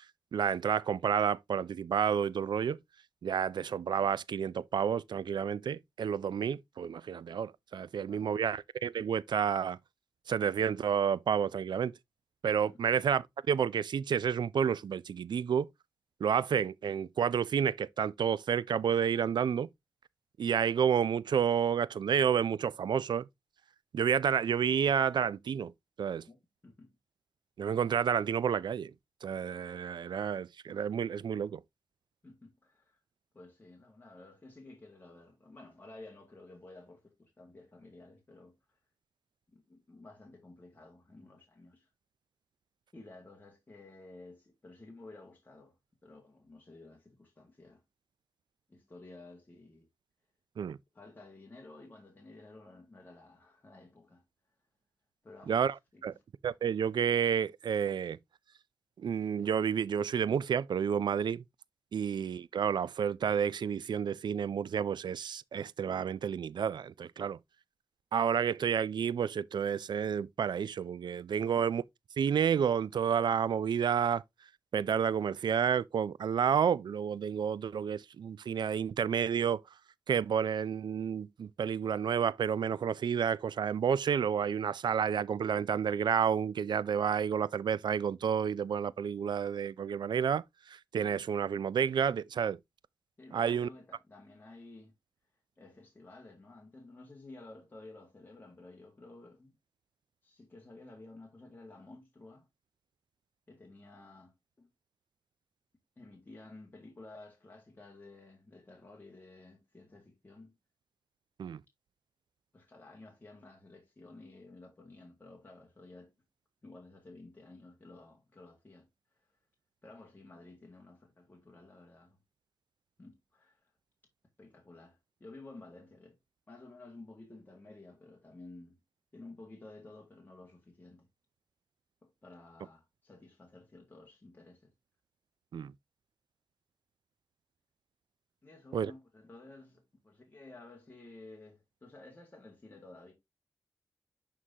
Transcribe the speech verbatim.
las entradas compradas por anticipado y todo el rollo, ya te soplabas quinientos pavos tranquilamente. En los dos mil, pues imagínate ahora. O sea, es decir, el mismo viaje te cuesta setecientos pavos tranquilamente. Pero merece la pena, tío, porque Sitges es un pueblo súper chiquitico. Lo hacen en cuatro cines que están todos cerca, puedes ir andando. Y hay como mucho gachondeo, ves muchos famosos. Yo vi a, Tar- yo vi a Tarantino, ¿sabes? Yo me encontré a Tarantino por la calle. O sea, era, era muy, es muy loco. Pues sí, no, no, la verdad es que sí que quiero ir a ver. Bueno, ahora ya no creo que pueda por circunstancias familiares, pero bastante complicado en unos años. Y la cosa es que, sí, pero sí que me hubiera gustado, pero no se dio la circunstancia. Historias y mm. falta de dinero, y cuando tenía dinero no, no era la, la época. Pero vamos, y ahora, sí. Fíjate, yo que eh, yo viví, yo soy de Murcia, pero vivo en Madrid. Y claro, la oferta de exhibición de cine en Murcia pues es extremadamente limitada. Entonces, claro, ahora que estoy aquí, pues esto es el paraíso, porque tengo el cine con toda la movida petarda comercial con, al lado. Luego tengo otro que es un cine de intermedio que ponen películas nuevas pero menos conocidas, cosas en Bose. Luego hay una sala ya completamente underground que ya te va ahí con la cerveza y con todo y te ponen las películas de cualquier manera. Tienes una filmoteca, ¿sabes? Sí, hay un... También hay eh, festivales, ¿no? Antes, no sé si ya lo, todavía lo celebran, pero yo creo que sí que sabía que había una cosa que era la Monstrua, que tenía... emitían películas clásicas de, de terror y de ciencia ficción. Mm. Pues cada año hacían una selección y la ponían, pero claro, eso ya igual es hace veinte años que lo, que lo hacían. Pero vamos, sí, Madrid tiene una oferta cultural, la verdad, espectacular. Yo vivo en Valencia, que más o menos es un poquito intermedia, pero también tiene un poquito de todo, pero no lo suficiente para satisfacer ciertos intereses. Mm. Y eso, pues, bueno, pues entonces, pues sí que a ver si... O sea, esa está en el cine todavía.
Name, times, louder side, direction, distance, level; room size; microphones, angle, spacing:
voice 1, 0.3-2.8 3.2-9.8 10.3-11.9 12.4-15.7 16.2-19.7 20.4-23.3 23.9-25.7 26.0-26.2 27.6-28.9 29.2-31.6 50.6-50.8 55.5-55.7 56.0-56.1 56.4-58.2 59.0-61.4 61.9-67.4 68.1-71.8 72.2-74.2 74.7-79.6 80.1-90.4 90.7-92.6 93.3-93.7 111.4-111.6 135.5-135.7 138.7-138.9, right 7 dB, 75° right, 0.3 m, -30 dB
voice 2, 8.1-8.4 12.6-12.8 26.2-26.9 32.2-33.0 33.3-38.8 39.5-41.9 42.9-45.8 46.0-47.8 48.7-49.9 50.9-54.2 55.2-55.6 55.9-56.2 71.4-71.6 93.2-94.9 95.6-99.6 100.2-102.5 103.5-104.7 106.0-110.6 112.5-116.1 116.6-118.9 119.8-122.2 123.0-123.7 124.4-126.2 126.5-128.8 129.1-131.1 132.0-134.7 138.4-143.1, left 2 dB, 25° left, 1.8 m, -53 dB
11.0 x 3.8 x 2.7 m
wide cardioid pair, 100°, 8 cm